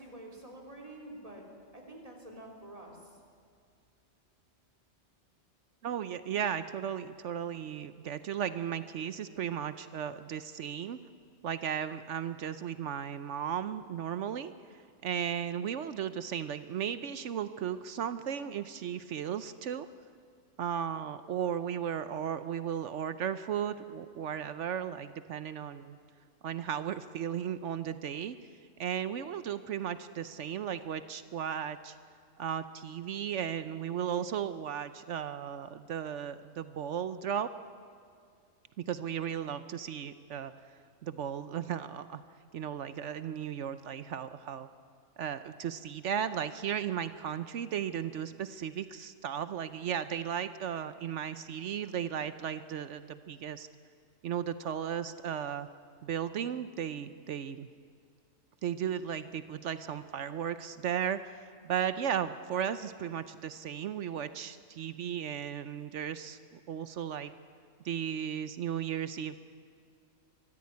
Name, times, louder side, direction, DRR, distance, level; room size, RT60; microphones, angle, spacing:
voice 1, 0.0-1.4 1.7-3.2, right 1 dB, 30° right, -1 dB, 3.7 m, -48 dB
voice 2, 5.8-11.0 11.4-14.5 15.0-19.9 20.6-26.0 26.4-28.4 28.8-32.0 32.4-37.5 38.8-40.5 41.0-42.2 42.5-44.7 45.2-53.7 54.2-55.7 56.0-57.7 58.6-66.4 66.7-67.3 67.8-69.4, right 9 dB, 75° right, 12 dB, 1.0 m, -35 dB
22.5 x 15.0 x 9.6 m, 2.3 s
omnidirectional pair, 1.3 m